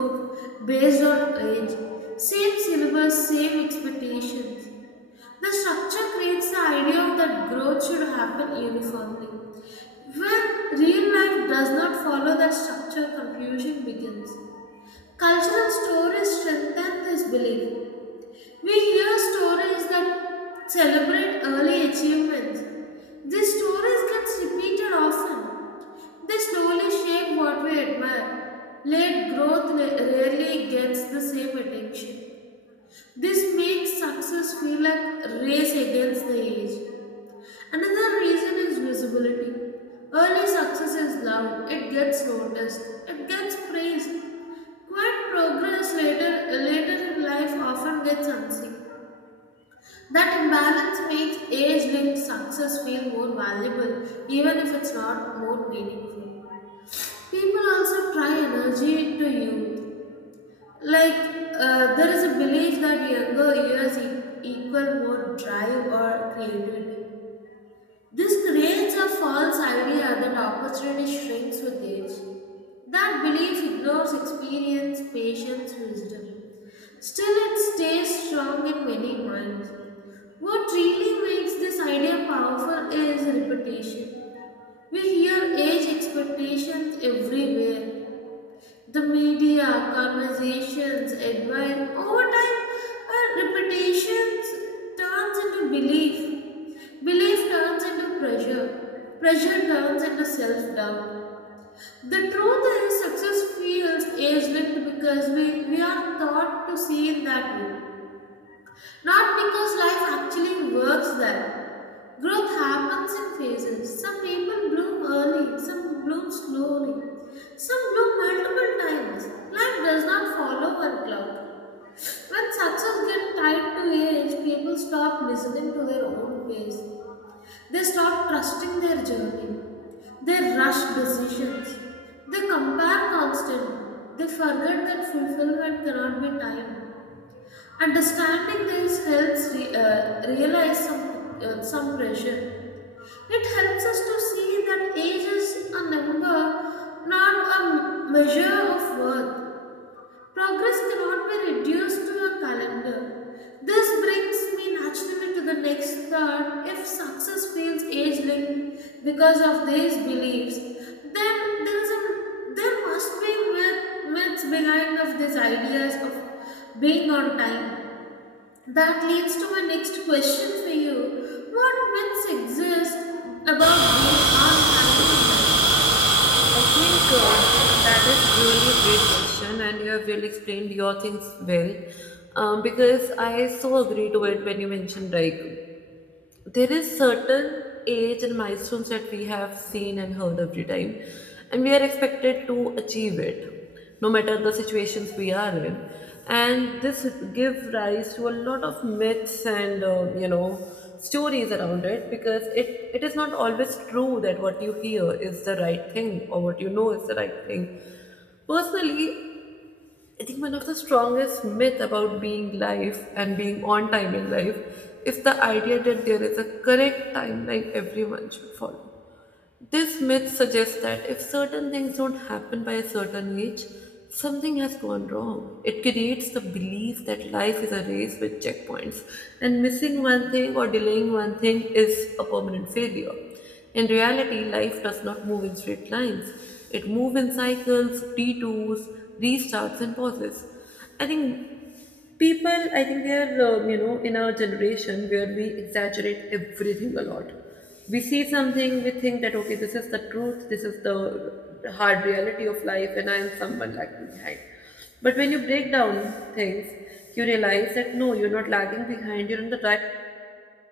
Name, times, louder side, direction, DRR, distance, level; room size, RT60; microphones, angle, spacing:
voice 1, 0.0-4.6 5.2-9.4 9.7-14.6 14.9-17.6 18.4-20.1 20.5-22.6 23.2-28.3 28.8-32.2 33.2-37.1 37.4-39.6 40.1-42.8 43.1-44.1 44.9-49.0 49.9-54.0 54.3-56.6 56.9-59.7 60.7-61.3 61.5-64.1 64.4-67.0 68.1-72.2 72.9-76.3 76.8-79.7 80.4-84.5 84.9-87.9 88.9-96.2 96.8-98.7 99.0-101.3 101.8-107.7 108.8-111.6 112.2-117.0 117.4-121.3 122.0-129.6 130.1-131.9 132.3-137.0 137.3-142.4 143.0-149.3 150.0-150.1 150.4-158.5 158.8-162.2 162.5-167.8 168.7-175.5 175.8-175.9, left 1 dB, 80° left, -1 dB, 2.2 m, -24 dB
sound 1, 173.6-179.2, right 1 dB, 25° right, 2.6 m, -19 dB
voice 2, 176.5-185.6 186.5-193.4 194.0-207.7 208.5-209.2 210.2-218.2 218.6-218.8 219.7-223.5 224.1-233.2 233.4-238.8 239.2-240.4 240.7-241.4 242.2-247.3 247.9-251.3 251.6-259.8, left 1 dB, 10° left, 6 dB, 0.4 m, -25 dB
16.5 x 12.5 x 4.8 m, 2.3 s
head